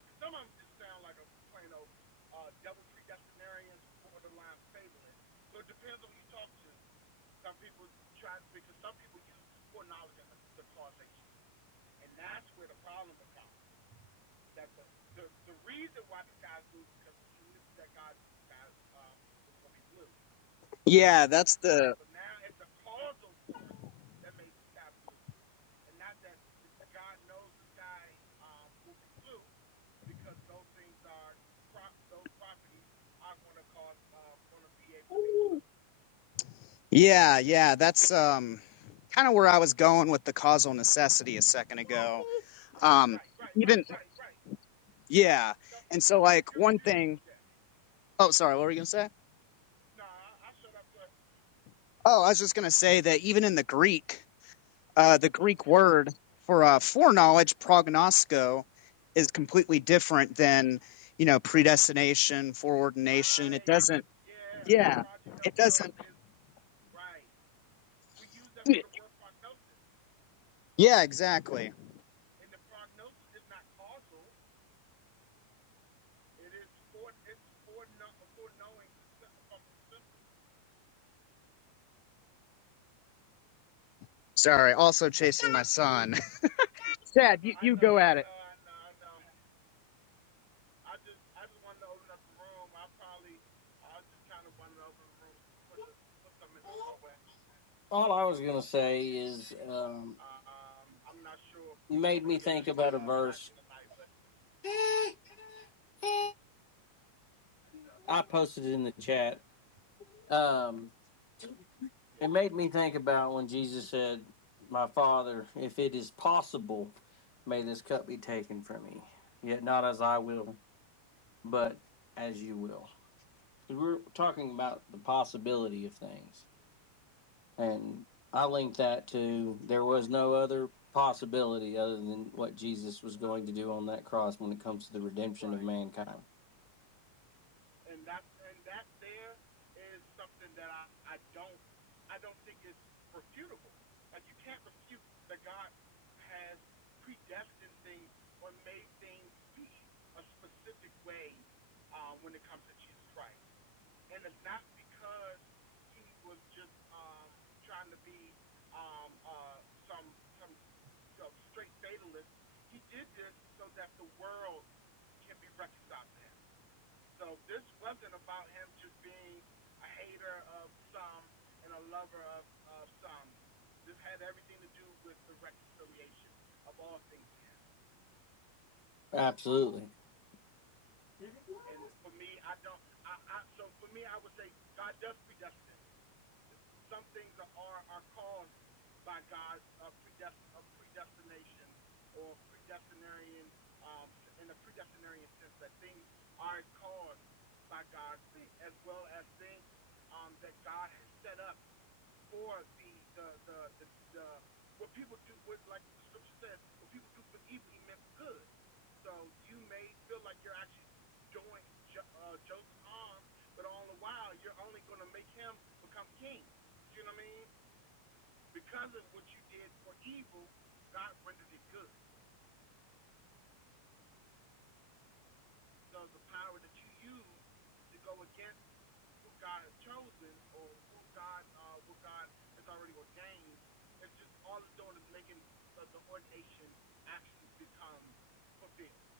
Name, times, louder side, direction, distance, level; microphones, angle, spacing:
voice 1, 0.2-1.3 1.5-1.9 2.3-5.1 5.5-6.8 7.4-7.9 8.2-9.4 9.7-10.3 10.6-11.1 12.0-13.5 13.9-14.0 14.6-18.2 18.5-19.2 19.7-20.1 22.1-23.7 24.2-25.2 25.9-26.4 26.9-27.5 27.8-29.0 29.2-29.5 30.2-31.4 31.7-32.8 33.2-35.6 42.8-44.4 45.7-45.8 46.2-46.9 47.3-47.4 50.0-51.1 63.1-63.8 64.3-64.7 65.0-66.1 66.9-67.3 68.2-68.7 69.0-69.8 72.4-74.3 76.4-77.4 77.7-78.9 79.2-79.6 79.9-80.0 87.5-89.3 90.8-93.4 93.8-95.4 95.7-95.9 96.4-97.2 100.2-103.4 103.7-104.1 109.0-109.1 112.1-112.4 133.1-133.3 135.4-135.7 137.8-139.4 139.8-141.6 142.1-142.7 143.1-143.7 144.1-145.0 145.3-145.7 146.2-146.6 147.0-148.1 148.4-149.8 150.1-151.4 151.9-153.4 154.1-154.6 154.9-155.4 155.9-158.3 158.7-160.6 161.2-162.3 162.7-163.3 163.6-164.6 165.2-166.3 167.2-169.4 169.8-171.3 171.6-173.3 173.9-176.3 176.7-177.6 181.7-185.8 186.9-188.5 189.1-189.9 190.2-191.7 192.1-193.5 193.8-196.0 196.4-197.2 197.7-199.6 200.1-201.6 202.3-203.7 204.1-204.4 204.8-206.6 206.9-208.5 209.0-210.8 211.3-215.6 215.9-216.5 216.9-217.5 218.5-220.5 220.9-221.9 225.9-227.4 228.0-228.5 229.2-232.3 232.7-233.6 234.0-235.4 235.8-236.7 237.1-237.3 237.6-238.1 238.6-239.0, right 6 dB, 60° right, 4.7 m, -53 dB
voice 2, 20.9-22.0 35.1-35.6 36.9-38.6 39.1-42.4 42.8-43.2 43.6-43.8 45.1-45.6 45.9-47.2 48.2-49.1 52.0-54.2 55.0-56.1 56.5-58.6 59.2-60.8 61.2-64.0 64.7-65.9 68.7-68.8 70.8-71.7 84.4-88.2, left 18 dB, 75° left, 2.2 m, -24 dB
voice 3, 96.6-96.9 97.9-100.2 101.9-103.5 104.6-105.7 106.0-106.3 107.7-109.4 110.3-110.9 111.4-111.6 111.8-111.9 112.2-114.2 114.7-116.9 117.5-119.1 119.4-120.6 121.4-121.8 122.2-122.9 123.7-126.4 127.6-128.0 128.3-130.7 130.9-136.2 179.1-179.9 181.2-181.9, left 5 dB, 55° left, 1.2 m, -33 dB
omnidirectional pair, 3.7 m